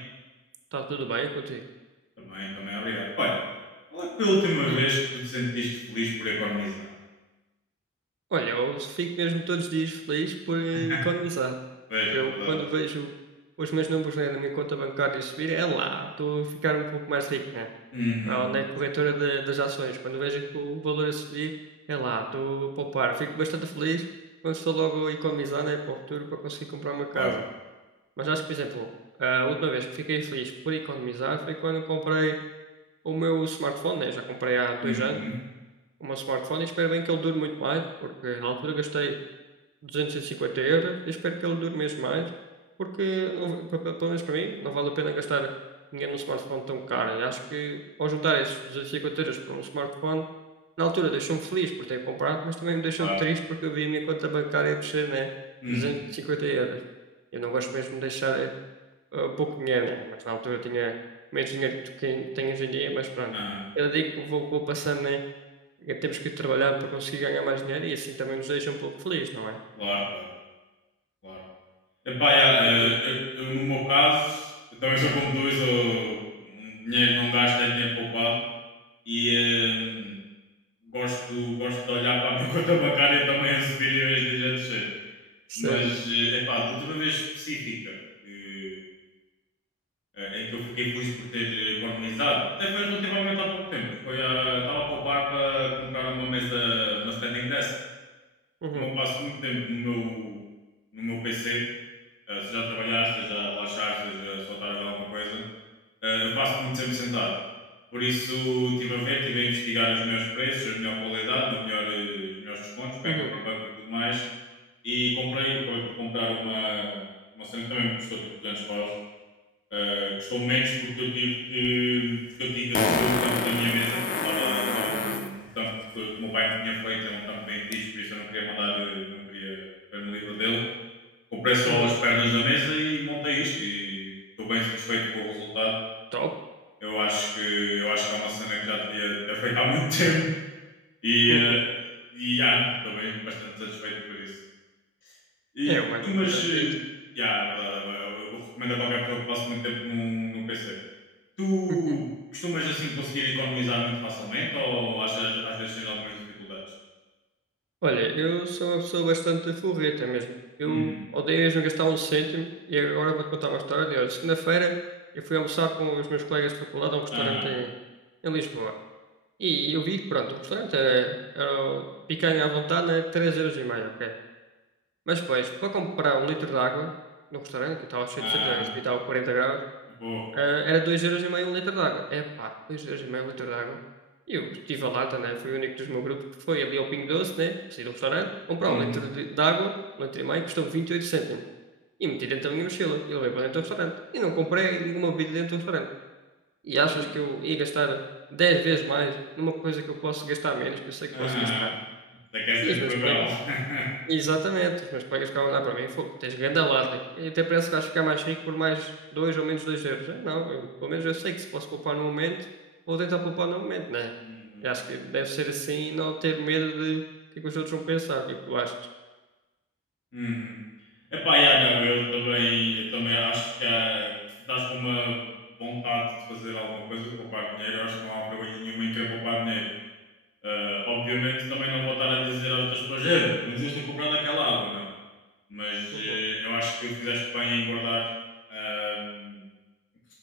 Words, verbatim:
Está tudo bem contigo? Também, também, obrigado. Olha, qual é que foi a última vez Hum. que tu te sentiste feliz por economizar? Olha, eu fico mesmo todos os dias feliz por eh, economizar. Pois, é Eu, verdade. quando vejo os meus números né, na minha conta bancária subir, é lá, estou a ficar um pouco mais rico, né? Ou na Uhum. corretora de- das ações, quando vejo que o valor a subir, é lá, estou a poupar. Fico bastante feliz quando estou logo a economizar né, para o futuro para conseguir comprar uma casa. Claro. Mas acho que, por exemplo, a última vez que fiquei feliz por economizar foi quando comprei o meu smartphone, né? Já comprei há dois anos Uhum. o meu smartphone e espero bem que ele dure muito mais, porque na altura gastei duzentos e cinquenta euros e espero que ele dure mesmo mais, porque não- pe- pe- pelo menos para mim não vale a pena gastar dinheiro num smartphone tão caro. E acho que ao juntar esses duzentos e cinquenta euros por um smartphone, na altura deixou-me feliz por ter comprado, mas também me deixou Claro. triste porque eu vi a minha conta bancária descer, né? duzentos e Uhum. cinquenta euros. Eu não gosto mesmo de deixar eh, eh, pouco dinheiro, né? Mas na altura tinha menos dinheiro que quem tem hoje em dia, mas pronto. Aham. Eu digo que vou, vou passando, né? E temos que trabalhar para conseguir ganhar mais dinheiro e assim também nos deixa um pouco feliz, não é? Claro, claro, claro. Epá, yeah, Uhum. eh, eu, eu, no meu caso, eu também sou como tu, eu sou um dinheiro não gasto, é dinheiro poupado. E eh, gosto, gosto de olhar para a minha conta bancária também a subir em vez de a descer. Certo. Mas, eh, epá, da última vez específica que, eh, em que eu fiquei feliz por ter economizado, até foi relativamente há pouco tempo. Foi a, estava a poupar para comprar uma mesa, uma standing desk. Como eu Uhum. passo muito tempo no meu, no meu P C, eh, se já trabalhar, seja a relaxar, seja só estar a ver alguma coisa, eh, eu passo muito tempo sentado. Por isso, estive a ver, estive a investigar os melhores preços, a melhor qualidade, os melhores, os melhores descontos, banco Uhum. para banco e tudo mais. E comprei, acabei por comprar uma, uma cena que também me custou tipo duzentos paus. Eh, custou menos porque eu tive que, porque eu tive que fazer o tampo da minha mesa. Estava, estava um tampo que o meu pai me tinha feito, é um tampo bem fixe, por isso eu não queria mandar, eh, não queria ver-me livre dele. Comprei só as Uhum. pernas da mesa e montei isto e estou bem satisfeito com o resultado. Top. Eu acho que, eu acho que é uma cena que já devia ter feito há muito tempo e, Uhum. eh, e já, estou bem bastante satisfeito por isso. É E o mais tu, mas, importante é eh, isso. já, é verdade, eu, eu recomendo a qualquer pessoa que passe muito tempo num, num P C. Uhum. Tu costumas assim conseguir economizar muito facilmente ou achas, às vezes tens algumas dificuldades? Olha, eu sou uma pessoa bastante forreta mesmo. Eu Uhum. odeio mesmo gastar um cêntimo e agora vou-te contar uma história. De, olha, segunda-feira eu fui almoçar com os meus colegas de faculdade a um restaurante Aham. em, em Lisboa. E eu vi que, pronto, o restaurante era, era o picanha à vontade, né? três euros e meio, ok? Mas depois, para comprar um litro de água no restaurante, que estava cheio de cento e Ah, estava a quarenta graus, boa. ah, era dois euros e meio um litro de água. Epá, dois euros e meio um litro de água. E eu tive a lata, né, fui o único dos meu grupo que foi ali ao Pingo Doce, né, saí do restaurante, comprar um litro Uhum. de de água, um litro e meio, custou vinte e oito cêntimos. E meti dentro da minha mochila e levei para dentro do restaurante. E não comprei nenhuma bebida dentro do restaurante. E achas que eu ia gastar dez vezes mais numa coisa que eu posso gastar menos, que eu sei que posso gastar? Aham. Até quer E os ser meus frugal. colegas exatamente, os meus colegas ficavam a olhar para mim: "Fogo, tens grande lata, e até parece que vais ficar mais rico por mais dois ou menos dois euros." Eu: "Não, eu pelo menos eu sei que se posso poupar no momento, vou tentar poupar no momento, né." Eu Uhum. acho que deve ser assim e não ter medo de o que é que os outros vão pensar. O que é que tu achas? Uhum. Epá, yeah, não, eu também, eu também acho que há, se estás com uma vontade de fazer alguma coisa, de poupar dinheiro, eu acho que não há problema nenhum em querer poupar dinheiro. Ah, obviamente também não vou estar a dizer a outras pessoas, "Eh, não devias ter comprado aquela água, não." Mas Uhum. eh, eu acho que fizeste bem em guardar,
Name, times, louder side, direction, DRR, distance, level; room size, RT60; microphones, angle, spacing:
voice 1, 0.7-1.6 4.7-4.8 8.3-11.6 12.1-13.1 13.6-17.7 18.3-21.5 21.9-24.1 24.4-27.4 28.2-28.9 29.2-32.4 33.0-35.2 36.0-39.2 39.8-42.3 42.8-45.5 45.9-50.2 50.8-55.3 55.7-56.8 57.3-58.5 59.1-60.9 61.3-63.3 63.8-65.2 65.8-69.6 72.8-72.9 85.5-85.9 98.6-98.9 113.0-113.3 124.8-125.2 131.6-131.9 136.1-136.3 141.3-141.6 145.7-146.7 151.7-152.0 157.8-160.3 160.6-164.7 165.2-167.7 168.2-168.7 169.4-171.9 172.2-174.2 175.1-176.9 177.3-179.6 180.3-183.8 184.3-186.2 186.5-189.7 190.0-191.4 192.0-195.9 196.6-198.0 198.3-201.7 202.6-203.2 204.1-212.4 212.9-214.1 214.6-217.0 217.4-218.7 235.9-236.2, right 4 dB, 80° right, 6 dB, 0.4 m, -28 dB
voice 2, 2.2-3.4 3.9-6.9 10.7-11.0 11.9-12.5 17.9-18.4 27.1-27.3 34.8-35.3 53.0-53.1 55.6-55.8 63.3-63.6 69.8-70.3 71.2-71.4 72.0-74.5 74.8-78.4 79.1-80.2 80.9-84.9 85.6-87.9 88.2-88.8 90.2-97.7 98.7-100.4 100.9-101.6 102.3-105.4 106.0-107.3 107.9-114.2 114.8-118.9 119.7-130.6 131.3-135.7 136.8-140.2 141.0-141.8 142.1-144.3 145.5-146.8 147.1-150.7 151.4-152.1 152.3-156.6 160.6-161.0 167.1-167.5 178.2-178.7 180.0-180.2 188.6-189.0 201.1-201.7 202.3-203.9 214.2-214.6 220.1-220.5 221.1-224.1 224.5-225.2 225.6-229.7 230.4-234.9 235.5-238.1 238.5-239.4, left 1 dB, 85° left, -4 dB, 1.3 m, -27 dB
Fart, 121.6-121.7 122.7-125.3 127.7-127.8, left 4 dB, 45° left, 0.3 m, -27 dB
6.3 x 5.1 x 3.3 m, 1.1 s
head